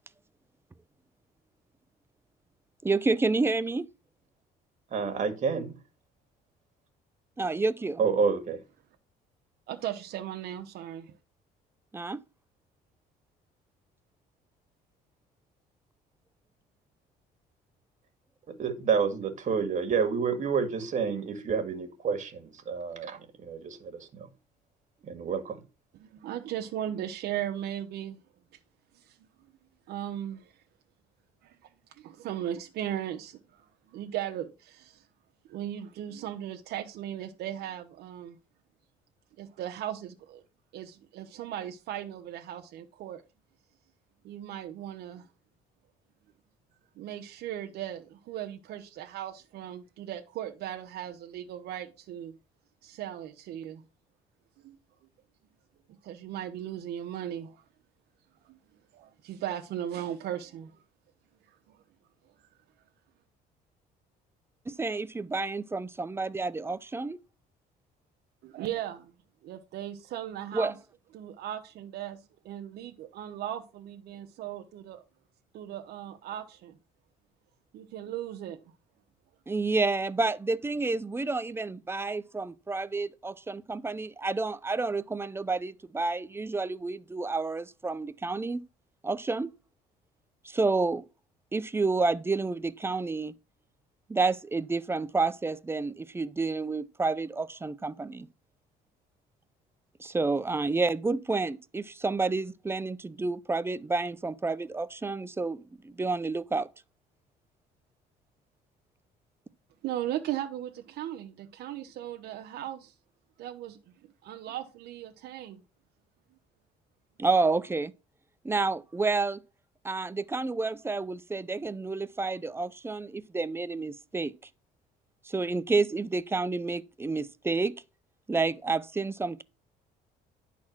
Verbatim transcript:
Yukio, can you hear me? Uh, I can. Oh, Yukio. Oh, oh, okay. I thought you said my name. Sorry. Huh? That was Latoya. Yeah, we were we were just saying if you have any questions, uh, you know, just let us know. And welcome. I just wanted to share maybe um from experience. You gotta, when you do something with tax lien, if they have um if the house is is if somebody's fighting over the house in court, you might want to make sure that whoever you purchase the house from through that court battle has the legal right to sell it to you, because you might be losing your money if you buy it from the wrong person. You're saying if you're buying from somebody at the auction? Yeah, if they selling the house what? through auction that's illegal, unlawfully being sold through the through the uh, auction, you can lose it. Yeah, but the thing is, we don't even buy from private auction company. I don't I don't recommend nobody to buy. Usually we do ours from the county auction. So if you are dealing with the county, that's a different process than if you're dealing with private auction company. So uh, yeah, good point. If somebody's planning to do private buying from private auction, so be on the lookout. No, that could happen with the county. The county sold a house that was unlawfully obtained. Oh, okay. Now, well, uh, the county website will say they can nullify the auction if they made a mistake. So in case if the county make a mistake, like I've seen some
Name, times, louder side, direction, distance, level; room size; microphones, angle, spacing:
voice 1, 2.8-3.9 7.4-8.0 11.9-12.2 64.7-67.2 70.5-70.7 79.5-88.6 89.0-89.5 90.4-91.0 91.5-93.3 94.1-98.3 100.0-106.7 117.2-117.9 118.4-119.4 119.8-124.3 125.2-127.7 128.3-129.4, right 3 dB, 15° right, 0.5 m, -29 dB
voice 2, 4.9-5.7 8.0-8.6 18.5-24.3 25.0-25.6, right 6 dB, 45° right, 1.9 m, -29 dB
voice 3, 9.7-11.1 26.0-28.2 28.9-29.2 29.9-30.5 31.4-31.6 32.0-35.0 35.5-38.4 39.4-40.4 40.7-43.2 44.2-45.3 47.0-52.3 52.8-53.8 54.6-54.8 56.0-57.6 58.4-58.6 58.9-60.7 61.7-61.8 68.4-69.1 69.4-70.7 71.1-75.0 75.5-76.8 77.7-78.6 109.8-112.9 113.4-113.8 114.2-115.6, right 11 dB, 70° right, 1.0 m, -37 dB
11.0 x 4.2 x 6.1 m
cardioid pair, 110°, 17 cm